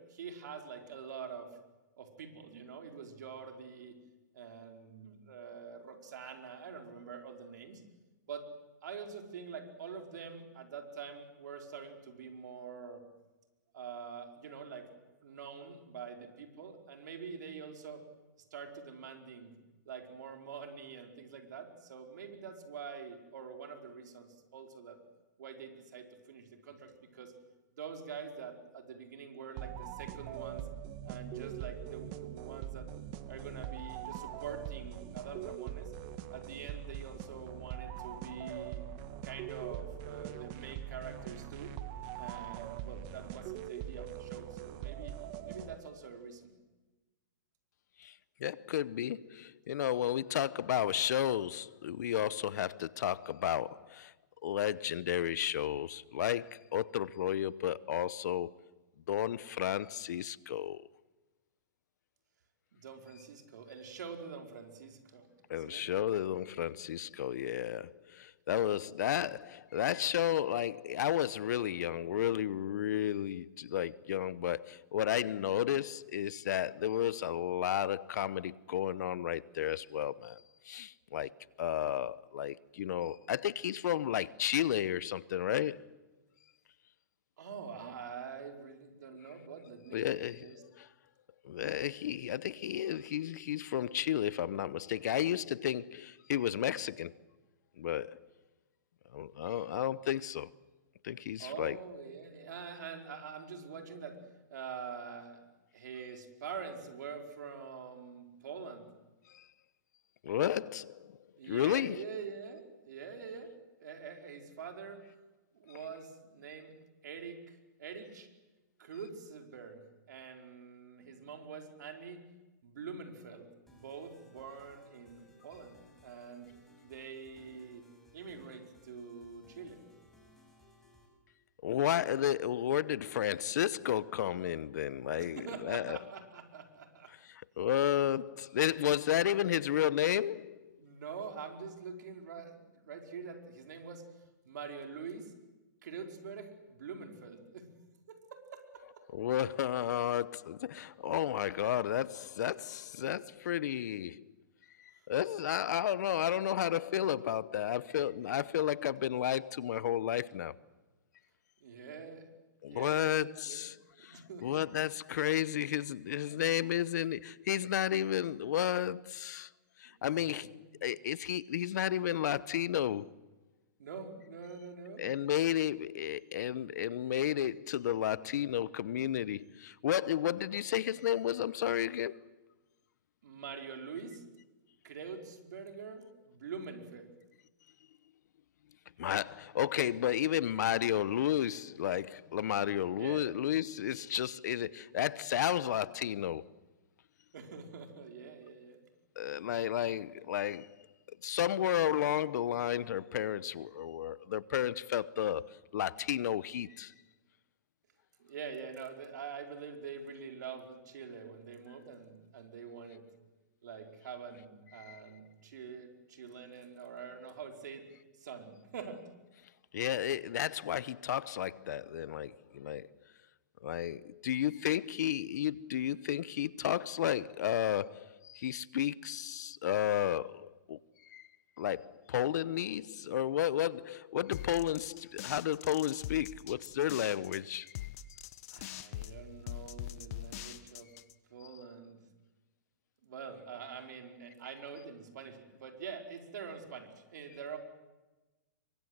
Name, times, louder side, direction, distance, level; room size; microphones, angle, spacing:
voice 1, 0.0-1.5 2.0-4.0 4.3-7.8 8.3-8.4 8.8-13.0 13.7-14.9 15.2-18.0 18.5-19.5 19.8-25.0 25.4-27.3 27.8-30.6 31.0-32.9 33.3-35.9 36.3-38.9 39.2-41.7 42.2-45.1 45.5-46.5 62.7-65.9 87.4-90.6 101.4-104.2 104.5-105.4 105.7-108.9 111.4-113.5 113.8-115.0 115.5-116.7 117.0-118.3 118.8-119.8 120.1-122.3 122.6-126.5 126.8-127.9 128.1-129.8 134.9-137.1 140.8-144.0 144.4-145.3 145.8-147.7 148.1-148.8 161.6-162.3 162.7-163.6 164.0-164.7 169.8-169.9 170.3-170.7 173.8-175.1 183.2-184.2 184.8-187.1 192.9-193.2 197.3-198.8 208.2-213.0 213.6-217.9 218.2-219.0 238.5-240.9 241.3-242.0 243.0-247.6, right 6 dB, 75° right, 4.8 m, -45 dB
sound 1, 29.6-46.1, right 12 dB, 40° right, 1.5 m, -42 dB
voice 2, 48.4-54.1 54.4-58.5 59.1-60.8 65.5-81.3 81.6-85.9 89.9-90.9 91.4-97.1 97.8-98.2 99.1-100.5 101.0-101.8 109.3-109.4 110.2-111.2 111.5-112.1 131.6-136.0 137.3-140.8 149.1-154.3 154.8-160.6 162.6-163.8 164.0-169.5 169.8-173.1 175.0-182.2 189.0-196.5 199.2-200.9 201.2-206.9 214.8-215.0 219.7-222.9 223.6-230.8 231.1-231.3 231.6-237.9, left 11 dB, 70° left, 0.9 m, -32 dB
sound 2, 123.7-131.1, equal, 5° left, 7.4 m, -62 dB
sound 3, 234.3-241.1, left 13 dB, 50° left, 1.2 m, -43 dB
26.5 x 23.5 x 8.0 m
hypercardioid pair, 135°, 10 cm